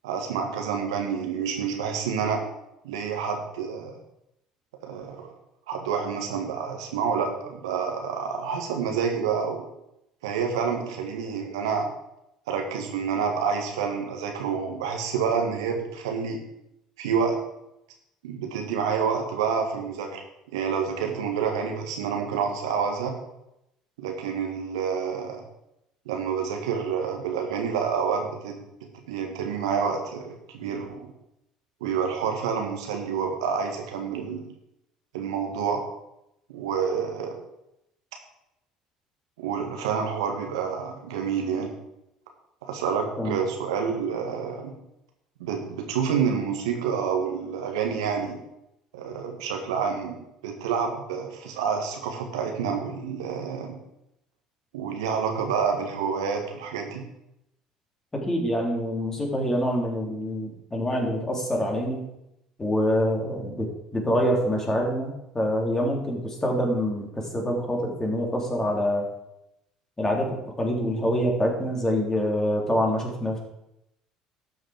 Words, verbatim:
اسمع كذا مغني، مش مش بحس ان انا ليا حد آه، حد واحد مثلا بسمعه، لا ب- حسب مزاجي بقى و- فهي فعلا بتخليني ان انا اركز وان انا ابقى عايز فعلا اذاكر، وبحس بقى ان هي بتخلي في وقت، بتدي معايا وقت بقى في المذاكرة. يعني لو ذاكرت من غير اغاني بحس ان انا ممكن اقعد ساعة وازهق، لكن ال- لما بذاكر بالاغاني لا، اوقات بت- بت- بترمي معايا وقت كبير، ويبقى الحوار فعلا مسلي وابقى عايز اكمل الموضوع و... وفعلا الحوار بيبقى جميل يعني. أسألك تمام. سؤال، آه، بت- بتشوف إن الموسيقى أو الأغاني يعني آه، بشكل عام بتلعب في على الثقافة بتاعتنا وال... وليها علاقة بقى بالهوايات والحاجات دي؟ أكيد يعني الموسيقى هي نوع من الأنواع اللي بتأثر علينا وبتغير في مشاعرنا، فهي ممكن تستخدم كاستخدام خاطئ في إن هي تأثر على العادات والتقاليد والهوية بتاعتنا، زي آه، طبعا ما شفنا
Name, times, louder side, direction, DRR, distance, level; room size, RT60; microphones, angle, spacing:
voice 1, 0.0-2.4 2.8-3.9 4.8-5.3 5.7-9.6 10.2-11.9 12.5-16.4 17.0-17.4 18.2-20.2 20.5-23.1 24.0-25.4 26.1-28.6 29.1-31.1 31.8-34.4 35.1-35.8 36.5-37.3 39.4-41.7 42.6-44.7 45.4-48.4 48.9-50.1 50.4-53.8 54.7-57.0, right 6 dB, 75° right, 3 dB, 1.7 m, -28 dB
voice 2, 58.1-62.1 62.6-69.1 70.0-73.4, equal, 20° left, 0 dB, 3.4 m, -26 dB
12.5 x 6.6 x 5.1 m, 0.84 s
hypercardioid pair, 60°, 3 cm